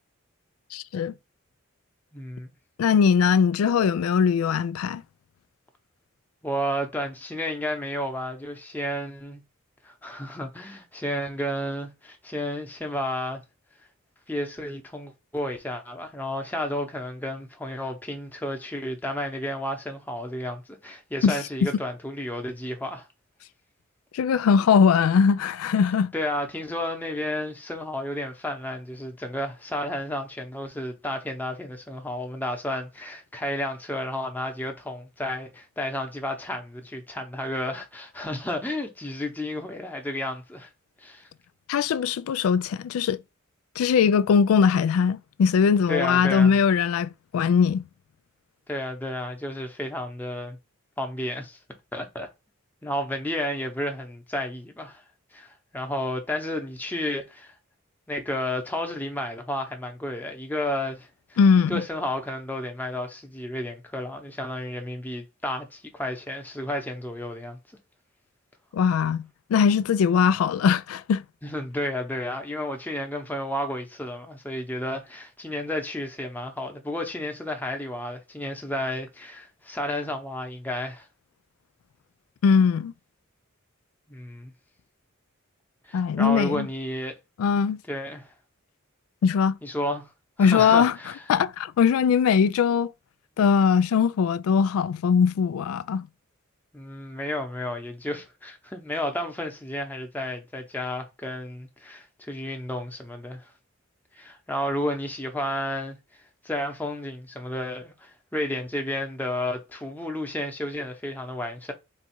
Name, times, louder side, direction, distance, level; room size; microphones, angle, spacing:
voice 1, 0.7-1.1 2.8-5.0 21.2-21.4 24.1-26.1 41.7-43.2 43.8-47.8 61.4-61.8 68.7-71.2 82.4-82.9 85.9-86.7 87.4-87.8 89.2-89.6 90.4-90.9 91.3-92.9 93.4-96.1, left 6 dB, 90° left, 0.3 m, -21 dB
voice 2, 2.1-2.5 6.4-9.4 9.8-13.4 14.3-23.1 26.1-40.7 41.0-41.3 45.9-46.6 48.7-50.6 51.0-51.6 51.9-52.3 52.8-55.0 55.3-57.5 58.1-61.4 61.7-67.6 71.4-81.1 84.1-84.5 85.8-87.1 87.9-88.3 89.6-90.1 90.4-91.2 96.7-103.4 104.2-106.0 106.4-111.7, left 1 dB, 10° left, 0.8 m, -32 dB
4.0 x 2.4 x 4.3 m
head